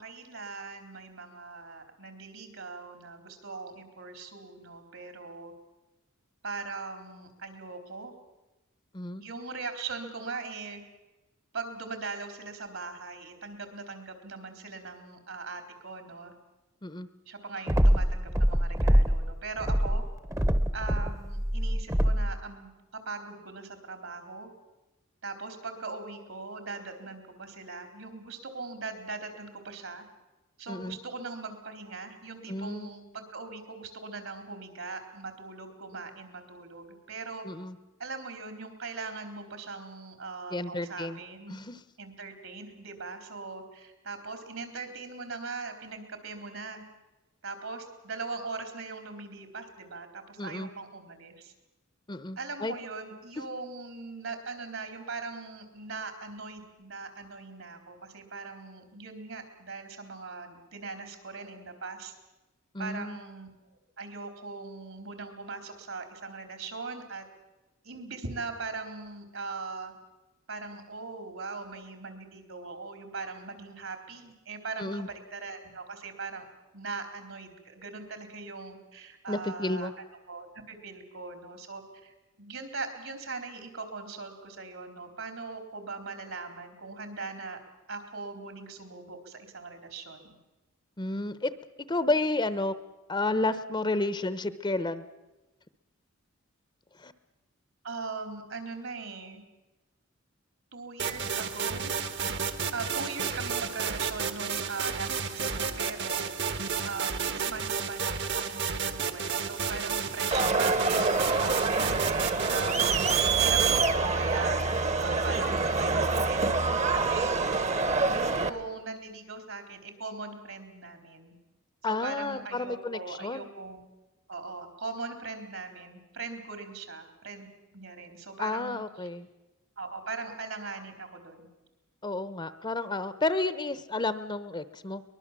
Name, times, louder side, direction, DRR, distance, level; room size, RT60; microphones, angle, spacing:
voice 1, 0.0-5.5 6.4-8.1 9.2-10.8 11.5-16.4 17.3-20.0 20.7-22.7 23.1-24.5 25.2-30.1 30.6-37.5 38.0-41.6 42.0-46.8 47.4-51.5 52.4-62.1 62.8-63.5 64.0-67.2 67.8-69.9 70.5-76.5 76.7-79.9 80.3-87.6 87.9-90.3 97.8-99.4 100.7-102.0 102.7-114.6 115.0-116.6 116.9-117.3 118.0-121.4 121.8-123.8 124.3-129.1 129.8-131.5, right 4 dB, 70° right, 6 dB, 4.1 m, -40 dB
voice 2, 8.9-9.2 16.8-17.1 30.7-31.0 32.5-32.9 37.4-37.8 40.5-41.2 41.5-41.8 50.4-50.7 52.1-52.7 62.7-63.2 74.8-75.1 79.3-79.9 91.0-91.5 91.9-92.7 93.1-95.1 97.0-97.1 121.8-123.5 128.4-129.3 132.0-135.0, left 2 dB, 20° left, 13 dB, 0.9 m, -31 dB
sound 1, 17.7-19.3 19.6-22.4, equal, 15° right, 1.0 m, -24 dB
sound 2, 101.0-113.8, right 6 dB, 55° right, 1.6 m, -32 dB
Crowd, 110.3-118.5, right 4 dB, 35° right, 1.2 m, -26 dB
23.5 x 21.0 x 7.5 m, 1.1 s
head